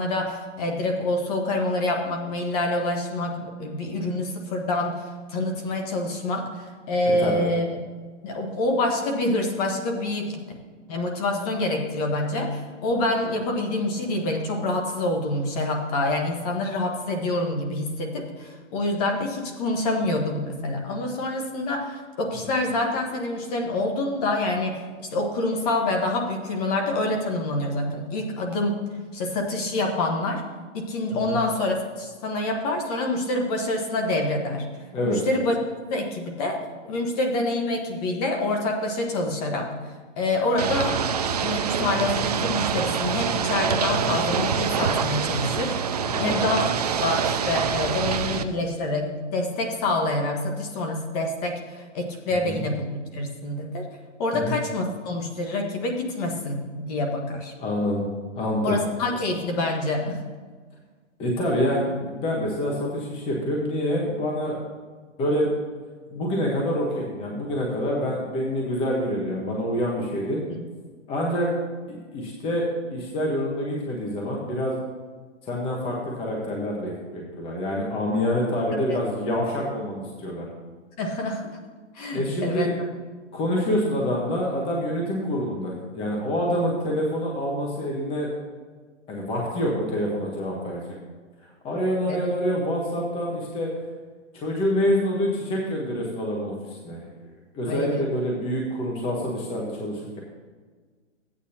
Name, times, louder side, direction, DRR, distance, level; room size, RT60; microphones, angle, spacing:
voice 1, 0.0-5.0 5.3-7.7 8.2-10.4 10.9-28.8 29.1-30.4 30.7-34.6 35.1-35.5 35.9-36.6 36.8-39.7 40.2-41.1 41.4-45.7 46.2-46.7 47.0-53.9 54.2-57.5 58.6-60.2 70.5-70.7 78.9-79.0 81.0-81.6 81.9-82.7 92.1-92.2 97.7-98.0, left 2 dB, 30° left, 2 dB, 1.4 m, -26 dB
voice 2, 7.0-7.4 22.4-22.5 31.2-31.4 34.9-35.2 43.9-44.0 46.1-46.4 52.4-52.6 54.3-54.5 57.6-58.1 58.3-58.7 61.2-64.5 65.2-65.5 66.1-70.4 71.1-71.5 71.9-72.6 72.9-74.8 75.4-80.5 82.1-82.8 83.3-88.3 89.1-91.0 91.6-93.7 94.3-97.0 97.5-100.2, equal, 15° left, -2 dB, 1.2 m, -26 dB
Ocean / Boat Water vehicle, 40.6-48.4, right 6 dB, 35° right, 0.4 m, -25 dB
14.0 x 8.8 x 2.9 m, 1.5 s
hypercardioid pair, 150°, 37 cm